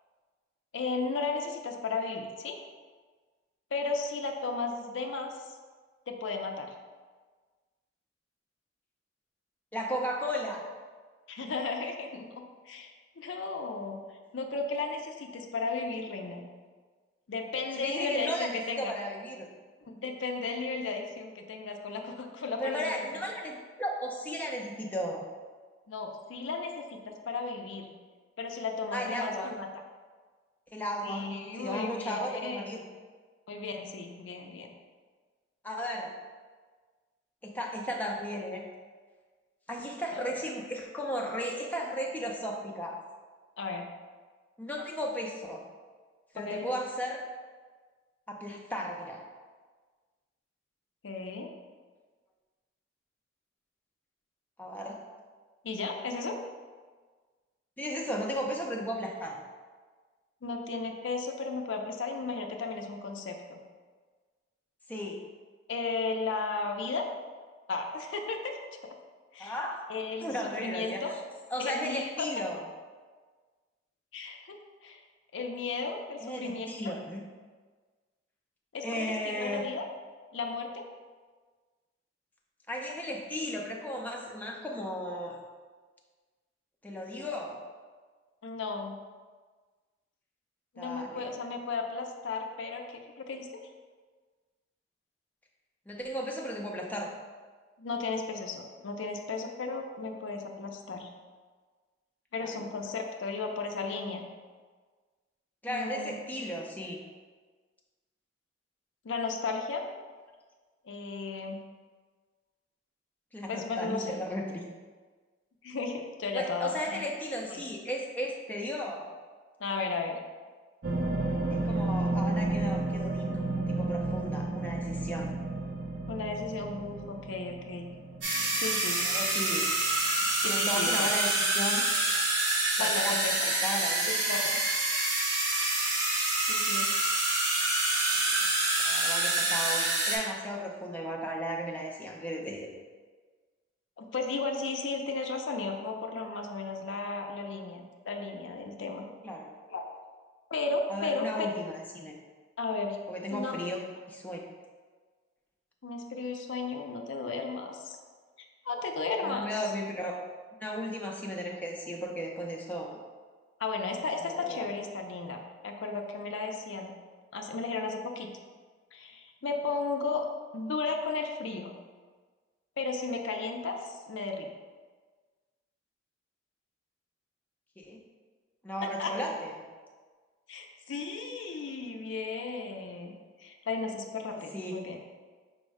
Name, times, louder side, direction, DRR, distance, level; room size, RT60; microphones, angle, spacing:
voice 1, 0.7-2.6 3.7-5.3 6.1-6.7 11.3-12.3 12.7-12.9 13.2-14.0 14.3-16.4 17.3-18.9 19.9-23.2 25.9-27.9 28.4-29.7 31.0-32.6 33.5-34.7 40.1-40.3 43.6-43.9 46.4-46.7 51.0-51.5 55.6-56.4 60.4-63.6 65.7-67.1 67.7-68.6 69.3-69.6 69.9-71.1 71.6-72.3 74.1-75.0 75.3-76.7 78.7-79.8 80.3-80.8 88.4-89.0 90.7-93.5 97.8-101.1 102.3-104.3 105.7-106.1 109.0-109.8 110.8-111.6 113.5-114.1 115.6-117.0 117.5-117.6 119.6-120.2 126.1-127.9 128.6-129.1 130.4-131.1 132.8-133.5 134.1-134.6 136.4-136.9 144.0-149.0 149.7-150.0 150.5-151.5 152.6-153.0 153.3-153.6 155.8-158.0 158.7-159.5 163.6-166.9 167.3-168.3 168.9-170.3 170.5-171.7 172.8-174.5 179.0-179.1 180.5-183.1 183.4-185.0, left 4 dB, 80° left, 3 dB, 0.5 m, -34 dB
voice 2, 9.7-10.6 17.8-19.5 22.6-25.3 28.9-29.5 30.7-31.3 31.6-32.8 35.6-36.1 37.4-38.6 39.7-43.0 44.6-45.6 46.3-47.2 48.3-49.2 54.6-55.0 57.8-59.4 64.9-65.2 69.4-69.9 70.2-71.0 71.5-72.6 76.2-77.2 78.8-79.6 82.7-85.4 86.8-87.6 90.8-91.3 95.9-97.1 102.4-102.7 105.6-107.0 113.3-114.6 116.3-119.1 121.5-123.3 123.7-125.3 129.0-129.7 130.4-131.9 132.8-133.2 133.6-134.2 138.4-138.5 138.8-142.7 149.2-149.5 150.9-152.1 153.1-153.8 154.1-154.4 159.2-160.1 160.6-163.0 164.3-164.7 177.8-178.0 178.6-179.6 184.3-184.8, equal, 10° left, -1 dB, 0.4 m, -35 dB
sound 1, 120.8-130.1 130.7-130.8, right 2 dB, 55° right, 0.5 m, -32 dB
sound 2, 128.2-140.2, right 2 dB, 75° right, 1.0 m, -27 dB
5.2 x 2.1 x 4.7 m, 1.4 s
head